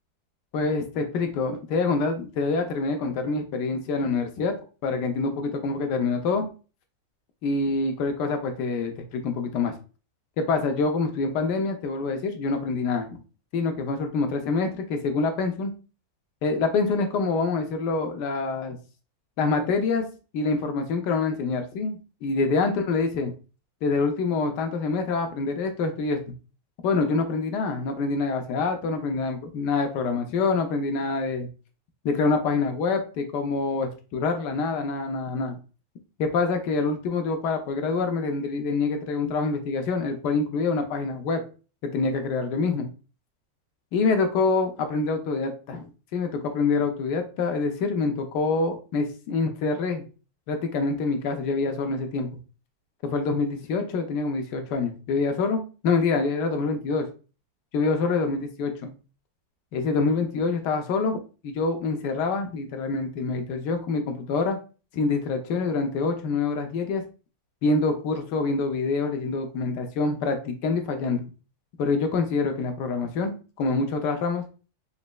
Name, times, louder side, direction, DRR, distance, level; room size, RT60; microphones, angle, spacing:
voice 1, 0.5-4.5 4.8-6.4 7.4-9.7 10.4-13.2 13.5-15.7 16.4-18.8 19.4-20.0 20.3-23.3 23.8-26.2 26.8-31.5 32.0-35.5 36.2-41.4 41.8-42.9 43.9-50.1 50.5-52.3 53.0-57.1 57.7-58.9 59.7-61.2 61.4-64.6 64.9-67.0 67.6-71.2 71.8-74.4, left 4 dB, 75° left, 5 dB, 1.1 m, -26 dB
4.1 x 3.0 x 2.2 m, 0.35 s
omnidirectional pair, 2.0 m